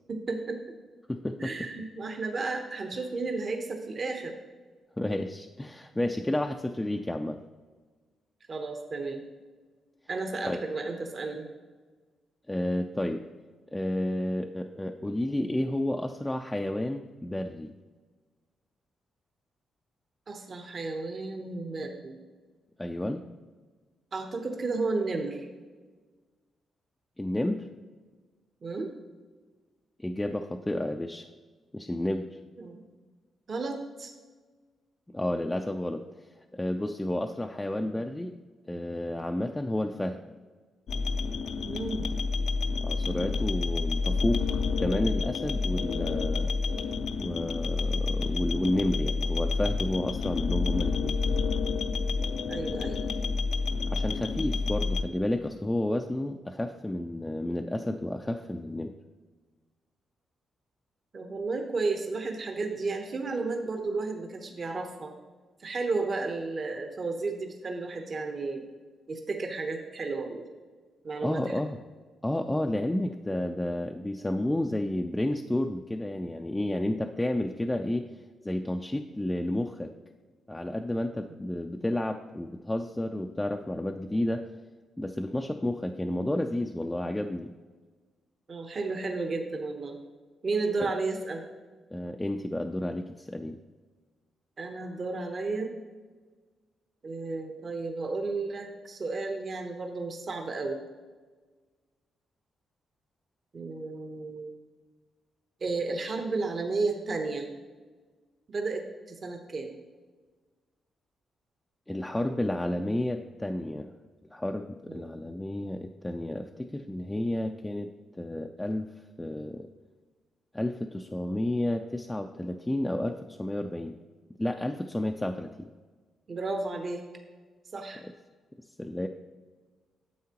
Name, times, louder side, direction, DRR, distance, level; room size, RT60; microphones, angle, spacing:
voice 1, 0.1-0.6 1.4-4.3 8.5-9.2 10.1-11.5 20.3-22.2 24.1-25.5 28.6-28.9 32.6-32.8 33.5-34.1 37.8-37.9 41.6-42.2 52.5-53.1 61.1-65.1 65.6-68.6 69.1-70.5 71.0-71.6 88.5-90.0 90.4-91.4 94.6-95.7 97.0-100.8 103.5-104.5 105.6-107.5 108.5-109.7 114.9-115.1 126.3-127.0 127.7-128.0, right 3 dB, 45° right, 4 dB, 0.8 m, -33 dB
voice 2, 1.1-1.5 5.0-7.4 10.4-10.6 12.5-13.2 13.7-17.7 22.8-23.2 27.2-27.7 30.0-31.3 31.7-32.3 35.1-36.0 36.5-38.4 38.7-40.2 42.8-46.5 47.2-51.2 53.9-58.9 71.2-71.8 72.2-78.1 78.4-79.9 80.5-84.5 85.0-87.5 90.8-90.9 91.9-93.6 111.9-113.9 114.3-117.9 118.2-118.9 119.2-119.7 120.5-124.0 124.4-125.7 128.0-128.1 128.8-129.1, left 1 dB, 10° left, 4 dB, 0.4 m, -31 dB
sound 1, 40.9-55.0, left 4 dB, 65° left, 0.5 m, -29 dB
9.5 x 7.5 x 2.9 m, 1.4 s
cardioid pair, 105°, 0 cm